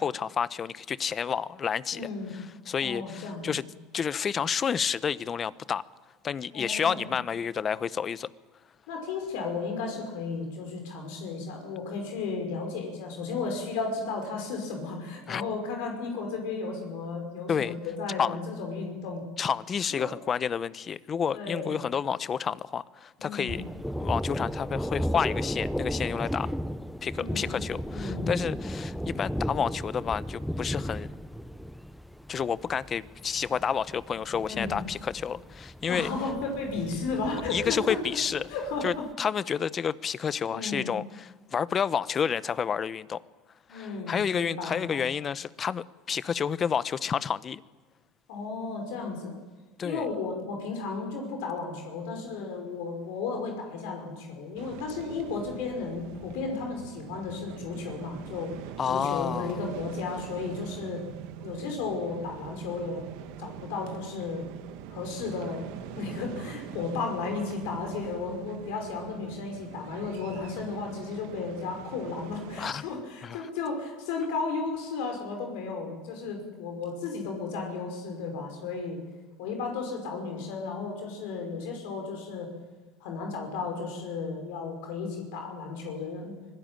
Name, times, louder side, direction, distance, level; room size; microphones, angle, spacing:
voice 1, 0.0-3.6 3.9-5.8 6.2-8.3 15.3-15.4 17.5-17.7 18.2-18.4 19.4-23.6 24.0-26.5 27.0-31.1 32.3-36.1 37.5-38.5 38.8-43.2 43.7-47.6 49.8-50.0 58.8-59.6 72.6-72.8 73.2-73.4, left 7 dB, 35° left, 0.8 m, -30 dB
voice 2, 1.9-2.3 2.8-3.5 6.5-7.0 8.9-19.2 19.9-20.1 21.3-21.7 23.2-23.6 27.1-27.6 27.9-28.3 34.4-34.8 35.9-38.0 38.5-39.1 40.5-40.9 43.7-45.0 48.3-49.4 49.8-58.5 58.8-61.0 61.4-63.0 63.4-64.5 64.9-65.6 66.0-79.0 79.4-82.5 83.0-86.3, left 4 dB, 70° left, 5.6 m, -34 dB
Thunder, 23.5-39.0, equal, ahead, 0.8 m, -35 dB
sound 1, 54.6-72.7, right 11 dB, 70° right, 1.9 m, -43 dB
24.5 x 17.0 x 9.1 m
hypercardioid pair, 95°, 0 cm